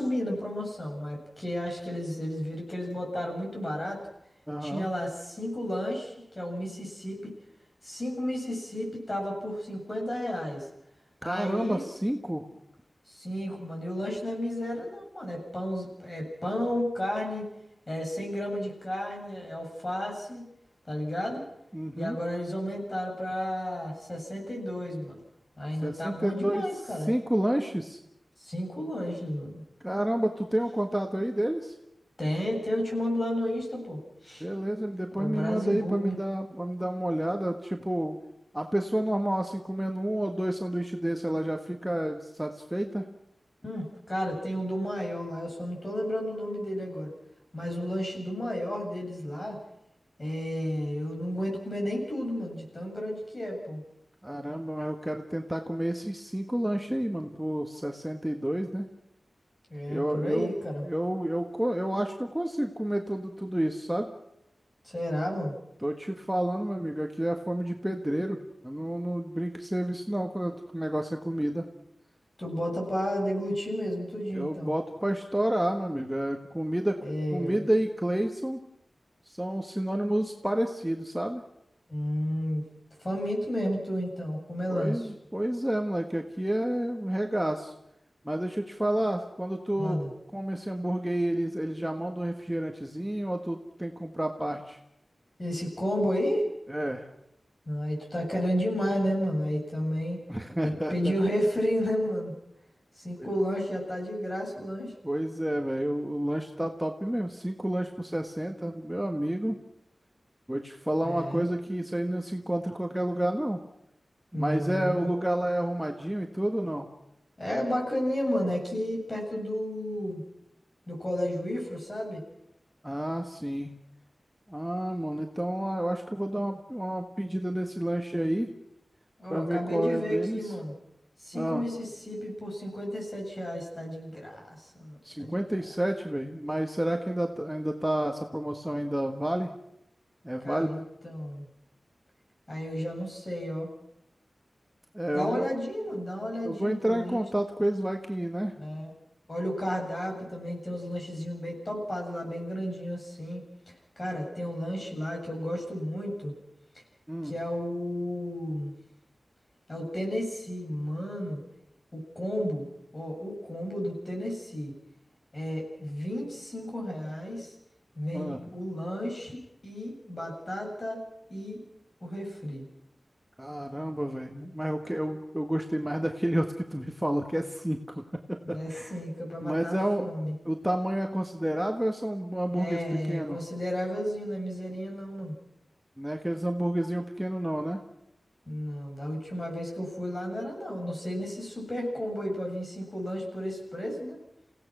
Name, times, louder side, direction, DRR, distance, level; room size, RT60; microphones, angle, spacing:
voice 1, 0.0-4.0 4.6-7.3 7.8-10.7 11.2-11.9 13.1-17.5 17.9-20.5 20.9-21.4 22.0-25.2 25.6-27.1 28.4-29.6 32.2-34.5 35.1-36.2 43.6-47.1 47.5-49.6 50.2-53.8 59.7-60.8 64.8-65.5 72.4-74.7 77.0-77.5 81.9-82.6 83.0-85.1 89.8-90.1 95.4-96.4 97.7-100.2 100.6-102.3 103.0-104.9 111.0-111.4 114.3-115.1 117.4-120.2 120.9-122.2 129.2-130.7 131.2-135.4 140.4-141.5 142.5-143.7 145.1-147.2 148.6-148.9 149.3-153.4 154.0-156.3 157.2-158.7 159.7-161.4 161.9-162.7 162.9-164.7 165.3-167.5 168.0-171.0 171.3-171.6 172.0-172.7 178.4-180.3 182.5-185.3 188.5-194.2, equal, 35° left, 1 dB, 8.0 m, -32 dB
voice 2, 4.5-4.9 11.2-12.4 21.7-22.2 25.8-26.7 27.1-28.0 29.8-31.7 34.4-38.2 38.5-43.1 54.2-58.9 59.9-60.5 60.8-64.1 65.8-68.4 68.6-71.7 74.3-77.0 77.3-78.6 79.3-81.4 84.7-87.7 88.2-90.0 90.3-94.8 96.7-97.1 100.3-101.1 103.2-103.3 105.0-109.6 110.5-113.6 114.3-116.9 122.8-123.7 124.5-128.5 129.3-130.4 131.3-131.7 135.0-139.5 140.2-140.7 144.9-145.5 146.4-148.5 157.1-157.3 168.1-168.4 173.4-178.0 178.3-179.0 179.4-180.1 180.4-183.4 186.0-187.8, right 1 dB, 5° right, 3 dB, 1.6 m, -30 dB
29.0 x 17.0 x 6.2 m, 0.81 s
wide cardioid pair, 70°, 0 cm